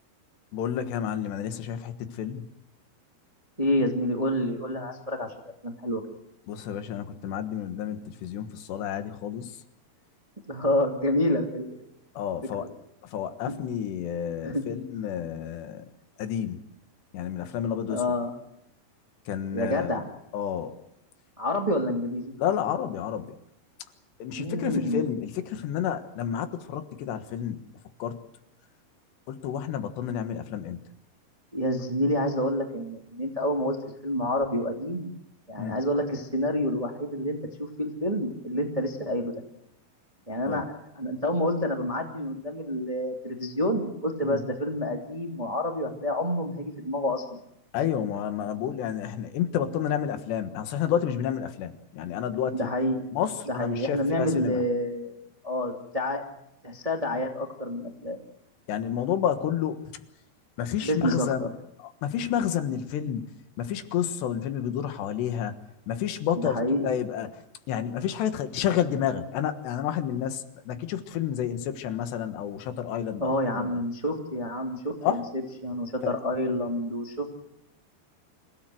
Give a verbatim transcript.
بقول لك يا معلم، انا لسه شايف حته فيلم. ايه يا زميلي، قول لي قول لي انا عايز اتفرج على شويه افلام حلوه كده. بص يا باشا، انا كنت معدي من قدام التلفزيون في الصاله عادي خالص. اه، جميله اه الفكره. فوق... فوقفني آه، فيلم آه، قديم، يعني من افلام الابيض واسود. اه، كان يا اه جدع، آه، عربي ولا انجليزي؟ لا لا، عربي عربي. مش الفكره في الفيلم، امم الفكره في ان انا لما قعدت اتفرجت كده على الفيلم وفكرت، قلت هو احنا بطلنا نعمل افلام امتى؟ يا زميلي، عايز اقول لك ان ان انت اول ما قلت الفيلم عربي وقديم، يعني عايز مم. اقول لك السيناريو الوحيد اللي انت تشوف فيه الفيلم اللي انت لسه قايله ده. يعني انا اه. انا انت اول ما قلت انا معدي من قدام التلفزيون، قلت بس ده مم. فيلم قديم وعربي وهتلاقي عمره ما هيجي في دماغه اصلا. ايوه، ما ما انا بقول يعني احنا امتى بطلنا نعمل افلام؟ اصل احنا دلوقتي مش بنعمل افلام، يعني انا ده دلوقتي حقيقي. ده مصر انا مش حقيقي، احنا شايف فيها بنعمل سينما. اه آه، دعاية، تحسها دعايات اكتر من افلام. يعني الموضوع بقى كله مفيش بيزنس مغزى. اكتر. مفيش مغزى من الفيلم، مفيش قصة الفيلم بيدور حواليها، مفيش ده بطل كده حقيقي. يبقى. يعني مفيش حاجة تخ- تشغل دماغك. أنا يعني أنا واحد من الناس، أكيد شفت فيلم زي انسبشن مثلا أو شاتر أيلاند أو اه يا كده. عم، شفت يا عم، شفت صح؟ انسبشن ف... وشاتر ايلاند وشفت.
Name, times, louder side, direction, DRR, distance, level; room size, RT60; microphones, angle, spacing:
voice 1, 0.5-2.5 6.5-9.5 12.2-12.7 13.1-15.9 16.2-16.6 17.1-18.0 19.3-20.0 20.3-20.7 22.4-23.3 24.2-27.6 28.0-28.2 29.3-30.8 35.6-35.7 40.5-40.6 44.2-44.4 47.7-52.7 53.1-54.6 58.7-59.8 60.6-61.5 61.8-63.3 63.6-65.6 65.9-67.3 67.7-73.8 75.0-75.2 76.0-76.2, left 9 dB, 85° left, 8 dB, 3.7 m, -30 dB
voice 2, 3.6-5.3 5.6-6.0 10.5-11.9 12.6-12.7 13.4-13.6 14.4-14.6 17.9-18.3 19.5-20.1 21.4-22.3 24.3-25.1 31.5-33.8 34.0-35.1 35.5-39.4 40.3-47.4 52.5-53.0 53.5-55.1 55.4-56.2 56.6-58.2 60.8-61.5 66.3-66.9 73.2-77.4, left 1 dB, 15° right, 2 dB, 1.5 m, -28 dB
27.0 x 17.0 x 7.8 m, 0.81 s
omnidirectional pair, 4.8 m